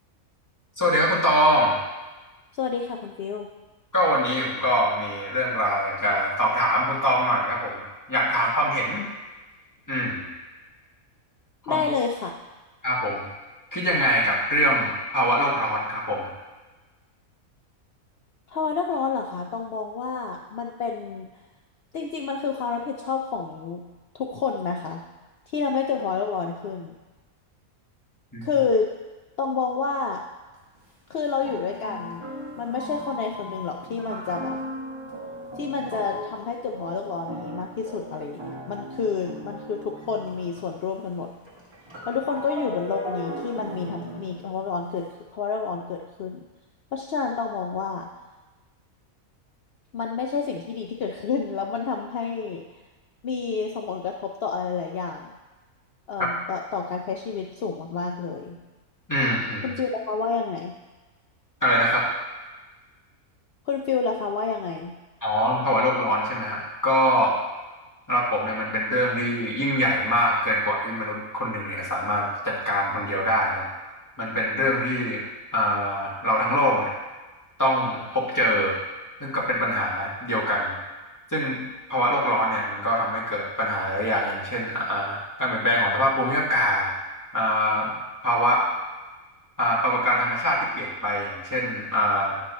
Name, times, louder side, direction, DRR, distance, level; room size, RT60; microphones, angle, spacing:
voice 1, 0.8-1.8 3.9-9.0 9.9-10.2 11.7-11.8 12.8-13.3 13.7-16.3 28.3-28.4 59.1-59.7 61.6-62.0 65.2-67.3 68.1-73.7 74.2-75.2 75.5-76.9 77.6-78.7 79.2-80.7 81.3-81.6 81.9-86.9 87.3-87.9 88.2-88.6 89.6-92.4, equal, 15° left, -5 dB, 1.5 m, -24 dB
voice 2, 2.6-3.5 11.7-12.3 18.5-21.3 21.9-23.8 24.1-25.0 25.5-27.0 28.4-28.9 29.4-30.2 31.1-32.3 32.6-34.6 35.6-41.3 42.1-45.1 45.3-46.4 46.9-48.1 49.9-52.6 53.2-55.3 56.1-58.6 59.6-60.7 63.7-64.9, left 5 dB, 65° left, 2 dB, 0.6 m, -29 dB
sound 1, 30.5-30.6 31.4-40.9 41.2-45.1, equal, 20° right, 1.1 m, -37 dB
9.6 x 4.6 x 4.1 m, 1.2 s
omnidirectional pair, 1.5 m